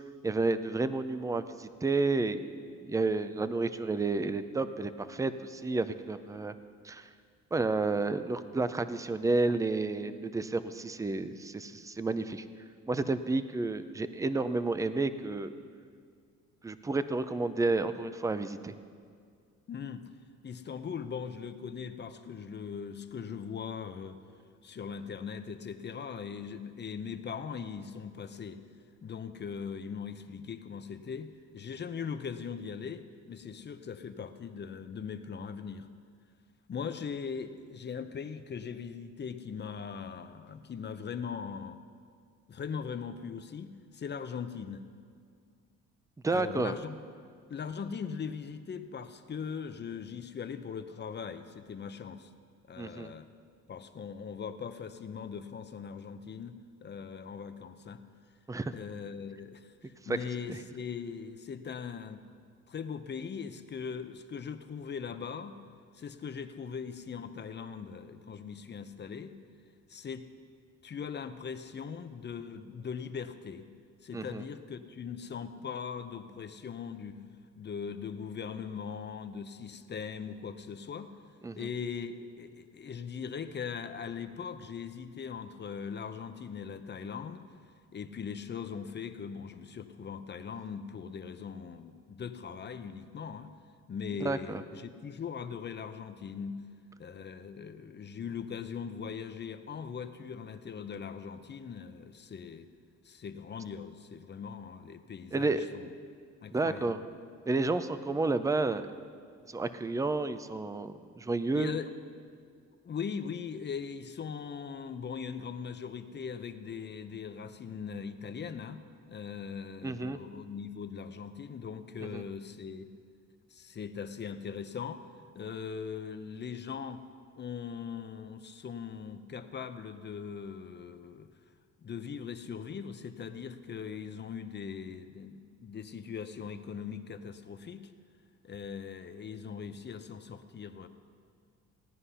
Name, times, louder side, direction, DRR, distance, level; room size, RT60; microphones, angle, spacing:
voice 1, 0.2-2.4 2.8-6.5 6.8-7.1 7.5-12.4 12.9-15.5 16.6-18.7 46.2-46.7 52.8-53.1 58.5-58.7 60.1-60.2 60.5-60.6 74.1-74.4 81.4-81.7 94.2-94.6 105.3-105.7 106.5-107.0 107.5-108.9 109.5-111.7 119.8-120.2 122.0-122.2, right 3 dB, 10° right, 12 dB, 0.6 m, -31 dB
voice 2, 19.7-20.0 20.4-24.2 24.6-28.6 29.0-35.9 36.7-41.8 42.5-44.8 46.3-47.0 47.5-52.3 52.7-53.3 53.7-58.0 58.7-62.3 62.7-65.6 65.9-69.4 69.9-70.3 70.8-73.7 74.0-77.2 77.6-81.1 81.6-87.5 87.9-93.5 93.9-96.6 97.0-102.7 103.0-105.9 106.4-106.9 111.5-111.9 112.8-118.8 119.1-122.9 123.5-125.1 125.3-127.0 127.3-131.3 131.8-137.9 138.4-140.9, left 6 dB, 35° left, 10 dB, 0.7 m, -40 dB
17.0 x 9.8 x 5.6 m, 2.1 s
cardioid pair, 100°, 31 cm